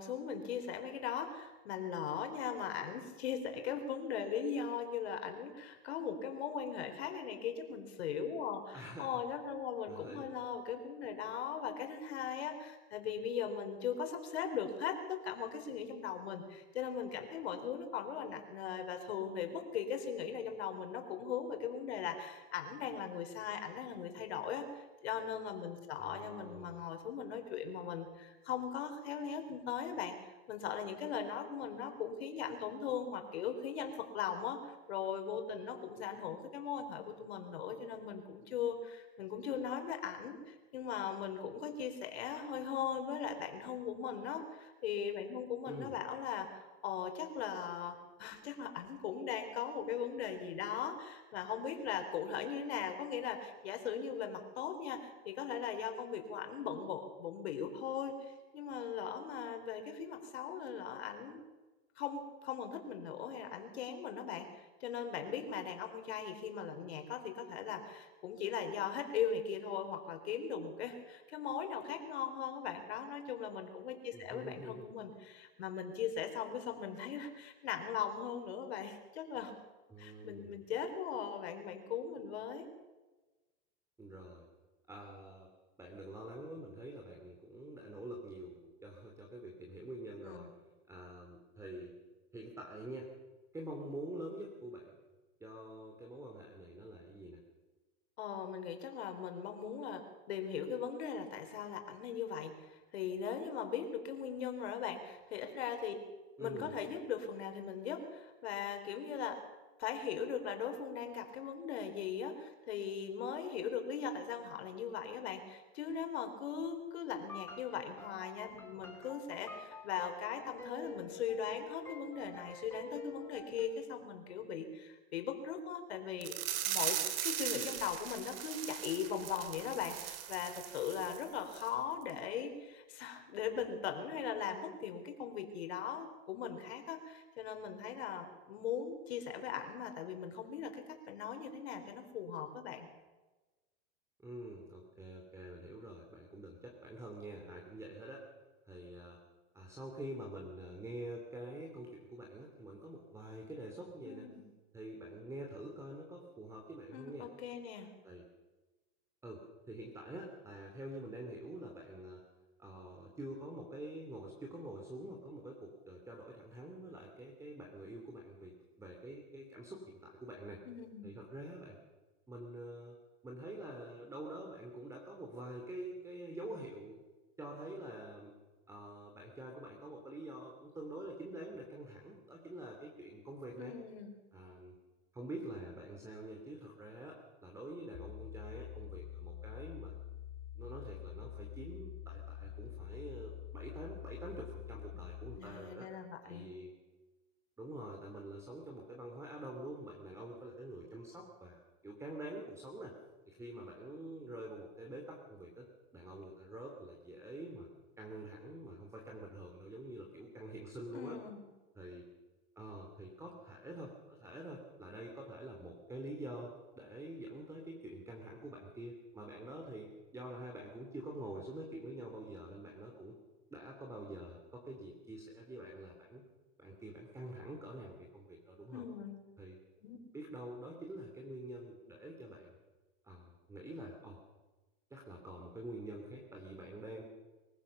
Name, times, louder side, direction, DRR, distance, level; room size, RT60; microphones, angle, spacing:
voice 1, 0.0-61.4 62.0-79.5 80.0-82.7 90.2-90.5 98.2-105.9 106.4-109.4 109.8-127.0 127.2-142.9 154.0-154.4 156.9-157.9 170.7-171.1 183.6-184.1 195.4-196.5 210.9-211.4 228.7-229.2 229.8-230.0, left 8 dB, 80° left, 6 dB, 4.2 m, -39 dB
voice 2, 8.7-9.1 9.9-10.3 26.0-26.8 45.7-46.0 74.1-74.9 79.9-80.6 84.0-84.5 84.9-85.5 85.8-90.5 90.9-91.9 92.3-93.1 93.5-95.0 95.4-97.4 106.4-106.7 119.0-119.1 144.2-148.2 148.6-149.2 149.5-154.3 154.7-157.3 158.0-158.2 159.2-162.2 162.6-170.6 171.0-171.8 172.3-173.0 173.2-177.0 177.4-178.3 178.7-183.7 184.3-184.7 185.1-190.0 190.5-195.9 196.2-196.7 197.6-202.9 203.3-205.7 205.9-207.7 208.0-211.2 211.7-212.0 212.6-216.5 216.8-223.1 223.5-226.2 226.6-228.8 229.4-229.6 230.1-232.5 233.0-234.2 234.9-237.0, right 1 dB, 10° right, 1 dB, 2.9 m, -47 dB
sound 1, 117.2-123.7, left 4 dB, 10° left, 2.7 m, -48 dB
sound 2, 126.2-131.2 131.5-131.7 132.1-132.2, right 11 dB, 65° right, 2.5 m, -39 dB
sound 3, 187.9-195.4, left 12 dB, 55° left, 1.4 m, -46 dB
23.5 x 15.5 x 7.0 m, 1.2 s
supercardioid pair, 150°, 32 cm